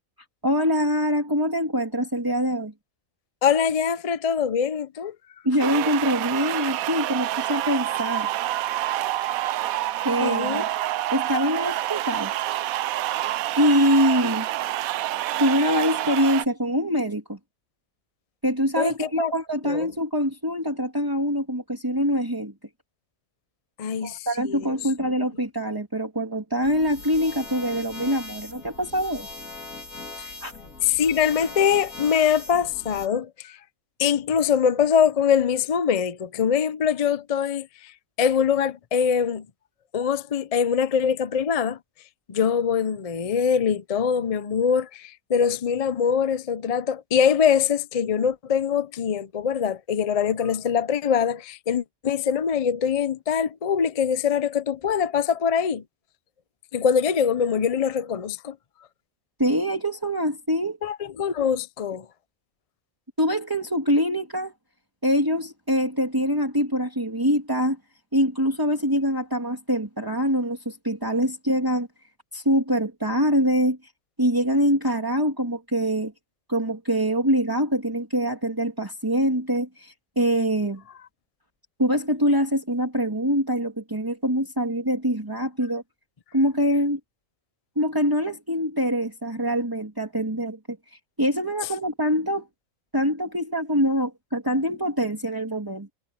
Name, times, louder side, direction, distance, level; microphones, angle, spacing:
voice 1, 0.4-2.7 5.4-8.3 10.0-10.7 11.1-12.3 13.6-14.5 15.4-17.4 18.4-22.5 24.0-29.3 30.4-30.5 59.4-60.8 63.2-64.5 65.0-67.8 68.1-71.9 72.3-73.8 74.2-76.1 76.5-80.8 81.8-85.8 86.3-87.0 87.8-90.8 91.2-92.5 92.9-95.9, equal, 15° right, 2.8 m, -24 dB
voice 2, 3.4-5.1 9.0-9.1 10.2-10.6 18.8-19.3 19.6-19.9 23.8-24.8 30.8-33.6 34.0-37.9 38.2-39.5 39.9-41.8 42.3-55.8 56.7-58.5 60.8-62.1, left 7 dB, 40° left, 0.5 m, -23 dB
sound 1, 5.6-16.5, right 14 dB, 85° right, 1.0 m, -27 dB
sound 2, 26.6-33.1, left 3 dB, 85° left, 3.1 m, -40 dB
omnidirectional pair, 1.4 m